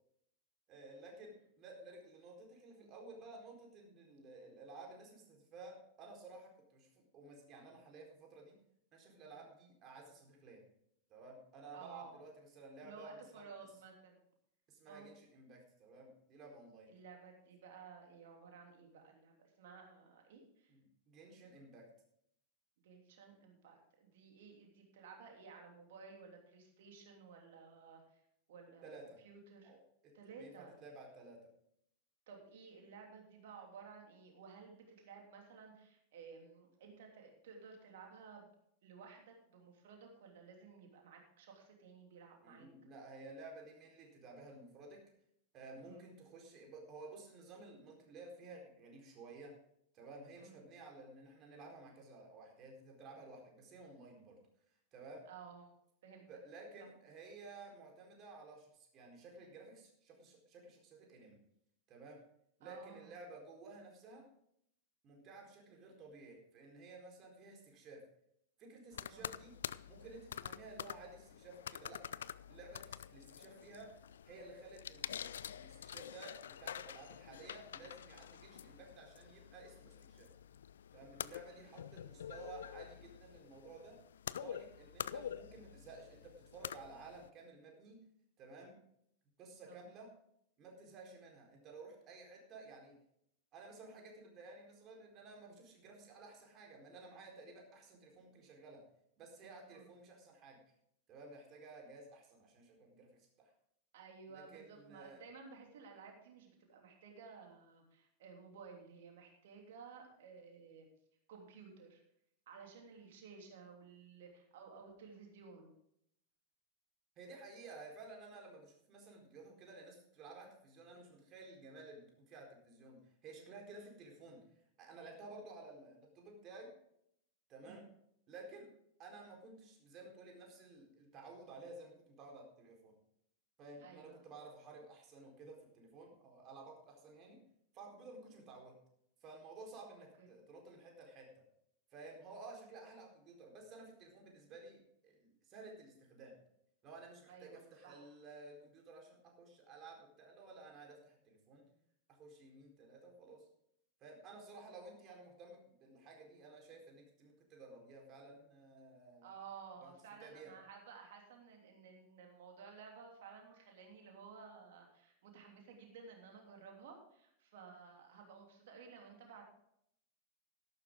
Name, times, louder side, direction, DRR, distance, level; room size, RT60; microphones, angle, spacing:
voice 1, 0.7-8.6 8.9-10.6 11.1-13.5 14.7-16.9 20.7-21.9 28.8-29.2 29.6-29.8 30.0-31.5 42.4-45.0 45.5-49.5 49.9-54.4 54.9-55.3 56.3-61.4 61.9-62.2 62.6-64.3 65.0-68.0 68.6-69.5 69.9-72.0 72.5-73.9 74.3-80.3 80.9-84.0 84.3-88.0 88.4-88.8 89.4-90.1 90.6-93.0 93.5-98.8 99.2-100.6 101.1-103.5 104.3-105.2 117.2-124.4 124.8-126.7 127.5-127.9 128.3-128.7 129.0-132.9 133.6-137.4 137.7-138.8 139.2-141.3 141.9-146.4 146.8-151.7 152.1-153.5 154.0-159.3 159.8-159.9 160.2-160.5, right 3 dB, 35° right, 1 dB, 4.2 m, -54 dB
voice 2, 11.7-12.1 12.8-14.2 14.9-15.1 16.9-20.7 22.8-28.2 28.5-28.9 29.2-29.7 30.1-30.8 32.3-38.5 38.8-42.7 45.8-46.0 50.4-50.5 55.2-55.7 56.0-56.3 62.6-63.2 69.1-69.3 81.5-81.7 89.6-89.8 99.7-99.9 103.9-110.9 111.3-112.0 112.5-115.7 127.6-127.8 133.8-134.2 140.2-140.3 147.3-148.1 159.2-169.4, right 5 dB, 55° right, 2 dB, 3.1 m, -55 dB
sound 1, 68.9-87.3, left 9 dB, 65° left, 0.3 m, -48 dB
13.5 x 11.5 x 3.7 m, 0.72 s
figure-of-eight pair, 90°, 0 cm